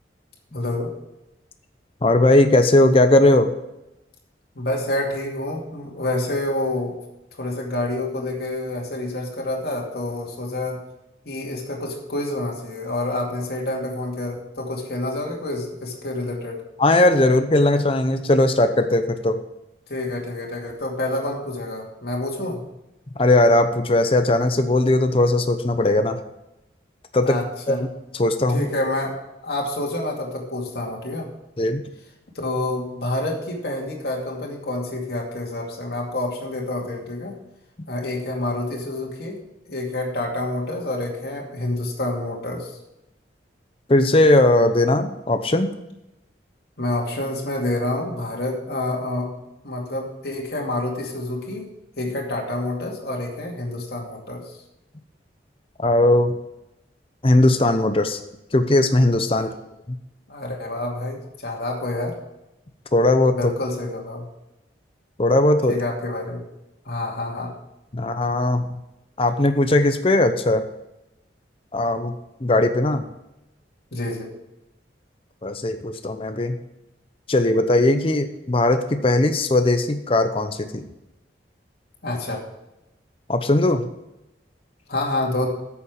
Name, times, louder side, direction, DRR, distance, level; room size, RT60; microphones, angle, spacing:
voice 1, 0.5-0.9 4.6-7.0 7.4-10.8 11.3-16.6 19.9-22.6 27.3-27.8 28.5-29.1 29.4-31.3 32.3-37.3 37.9-39.4 39.7-42.8 46.8-49.3 49.6-51.7 52.0-54.5 59.3-59.5 60.3-62.2 63.3-64.3 65.7-66.4 66.9-67.5 73.9-74.3 82.0-82.4 84.9-85.5, left 1 dB, 60° left, -1 dB, 2.3 m, -28 dB
voice 2, 2.0-3.5 16.8-19.4 23.2-26.2 27.1-27.4 27.7-27.8 28.1-28.7 31.6-31.8 43.9-45.7 55.8-56.4 57.2-58.2 58.5-59.5 59.9-60.0 62.9-63.5 65.2-65.8 67.9-68.6 69.2-70.7 71.7-72.2 72.4-73.0 75.4-76.6 77.3-80.9 83.3-83.9, left 1 dB, 30° left, 8 dB, 0.7 m, -18 dB
8.8 x 7.1 x 7.2 m, 0.91 s
head